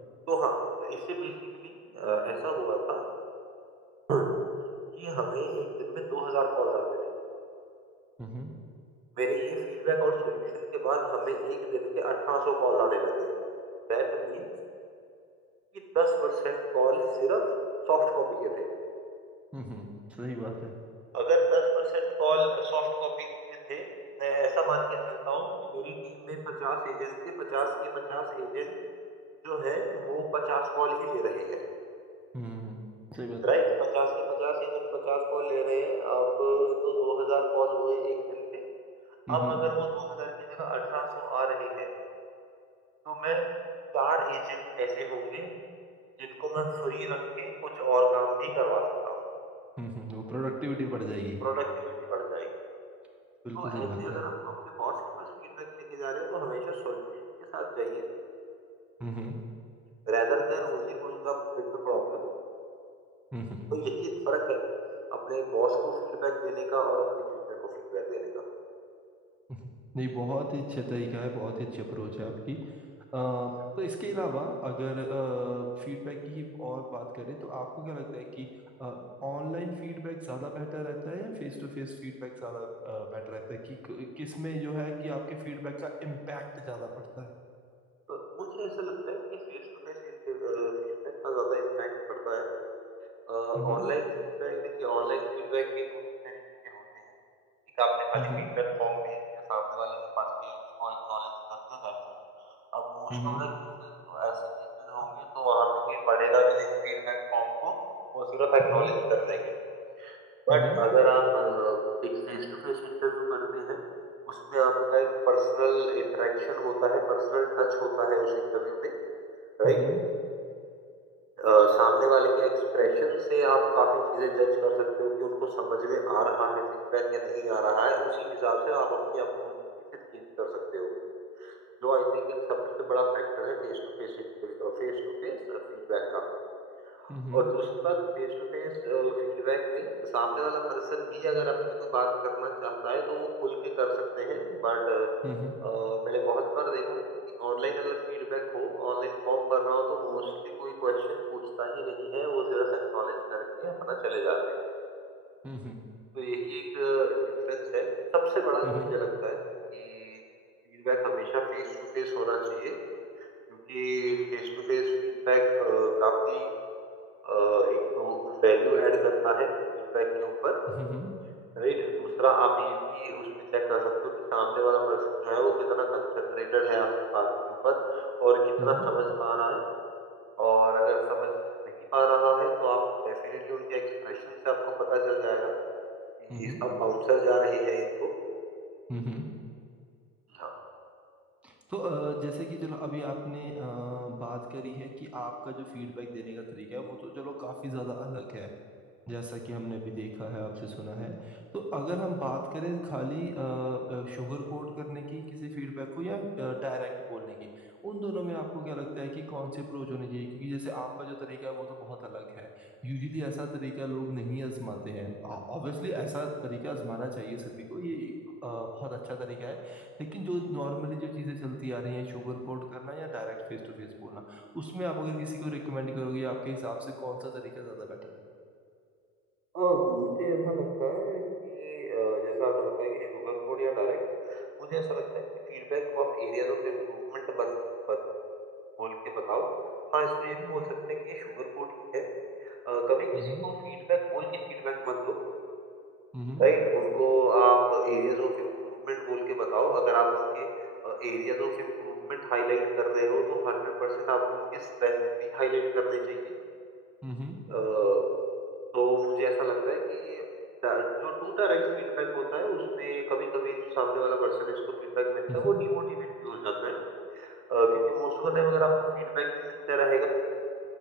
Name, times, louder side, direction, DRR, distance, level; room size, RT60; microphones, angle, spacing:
voice 1, 0.3-1.3 1.9-3.0 4.1-4.3 5.0-6.8 9.2-13.3 13.9-14.4 15.9-17.4 17.9-18.7 21.1-23.3 23.7-23.9 24.2-27.1 27.5-27.7 28.1-28.7 29.4-31.6 33.4-33.6 33.9-34.1 34.4-34.5 35.1-38.6 39.3-41.9 43.1-43.4 43.9-45.5 46.2-49.2 51.4-52.5 53.5-54.5 54.8-55.3 55.6-55.7 55.9-57.0 57.5-58.0 60.1-61.3 61.8-62.2 63.7-64.6 65.3-67.2 67.9-68.4 88.1-89.2 89.5-89.6 89.9-90.7 91.2-91.9 92.3-92.4 93.3-94.0 94.4-95.6 95.9-96.4 96.7-96.8 97.8-98.2 98.6-99.2 99.5-101.9 102.7-103.5 103.8-104.4 104.9-107.7 108.1-108.9 109.2-109.5 110.0-110.2 110.5-111.8 112.0-113.8 114.3-118.9 119.6-119.8 121.4-126.6 126.9-129.5 130.4-130.9 131.4-131.5 131.8-132.2 132.9-134.1 134.4-134.9 135.2-135.6 135.9-136.2 137.3-141.5 141.9-142.1 142.3-145.1 145.6-147.1 147.4-150.3 150.6-152.7 152.9-154.4 156.2-157.2 157.5-157.9 158.3-159.4 159.7-160.2 160.7-161.7 161.9-162.8 163.7-165.0 165.3-166.5 167.2-169.5 169.9-170.5 171.6-173.8 174.3-176.0 176.4-176.9 177.1-179.6 180.4-181.3 181.9-182.8 183.0-184.5 184.9-185.5 186.3-188.1 190.4-190.5 229.5-231.2 231.5-234.0 234.3-235.2 235.5-237.5 237.9-238.0 238.8-239.4 239.9-240.6 241.0-241.7 241.9-242.0 242.4-244.3 244.6-245.2 246.4-248.3 248.6-250.5 250.8-254.4 254.8-256.2 257.5-258.0 258.7-260.2 260.6-261.6 262.0-264.5 265.0-265.8 266.2-266.8 267.2-268.7 269.0-269.3 269.7-270.1, right 3 dB, 80° right, 3 dB, 0.8 m, -28 dB
voice 2, 8.2-8.5 19.5-20.7 32.3-33.4 39.3-39.6 49.8-51.4 53.4-54.2 59.0-59.4 63.3-63.7 69.5-69.6 69.9-72.9 73.1-78.5 78.8-86.9 87.2-87.3 93.5-93.9 98.1-98.5 103.1-103.4 108.7-108.9 110.5-110.8 119.6-120.0 137.1-137.5 145.2-145.6 155.4-155.8 158.6-158.9 170.7-171.2 178.6-178.9 186.3-186.6 188.9-189.3 191.4-198.5 199.1-228.2 243.1-243.5 246.1-246.5 257.0-257.4 265.3-265.6, right 1 dB, 5° right, 2 dB, 0.6 m, -36 dB
4.9 x 4.7 x 5.7 m, 2.3 s
figure-of-eight pair, 65°, 44 cm